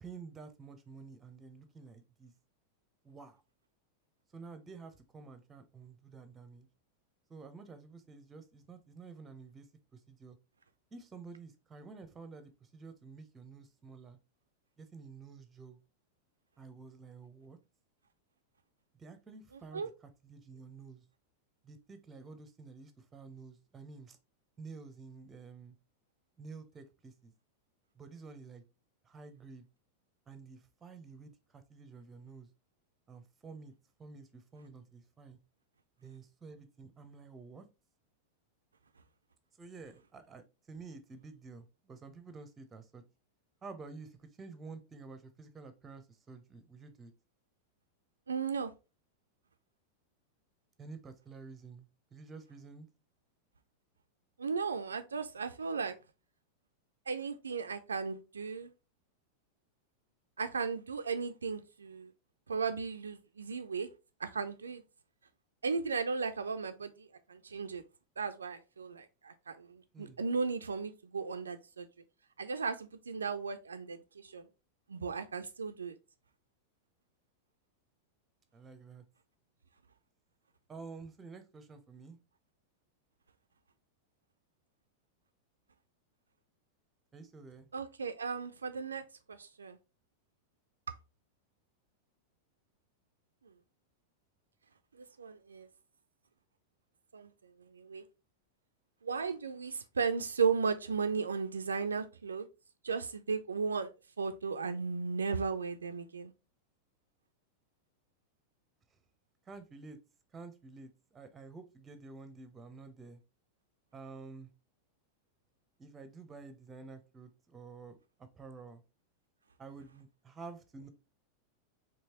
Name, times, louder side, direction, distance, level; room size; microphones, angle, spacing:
voice 1, 0.0-2.3 3.0-3.4 4.3-6.7 7.3-9.7 9.9-10.4 10.9-14.2 14.8-15.8 16.6-17.6 18.9-21.0 21.6-24.2 24.6-25.7 26.4-27.3 27.9-28.6 29.0-29.7 30.3-32.5 33.1-33.7 34.0-35.4 36.0-37.6 39.6-43.0 43.6-47.1 50.8-52.9 69.9-70.2 78.5-79.0 80.7-82.2 87.1-87.7 109.5-110.0 110.3-113.2 113.9-114.5 115.8-118.8 119.6-120.9, right 4 dB, 20° right, 0.7 m, -50 dB
voice 2, 19.5-19.9 48.3-48.7 54.4-55.9 57.1-58.7 60.4-62.1 62.5-63.9 64.2-64.8 65.6-67.8 68.2-71.9 72.4-74.5 74.9-76.0 87.7-89.8 93.4-93.5 94.9-95.7 97.1-98.0 99.0-102.5 102.8-103.9 104.2-106.3, right 5 dB, 75° right, 0.3 m, -36 dB
4.5 x 2.9 x 2.8 m
figure-of-eight pair, 90°, 0 cm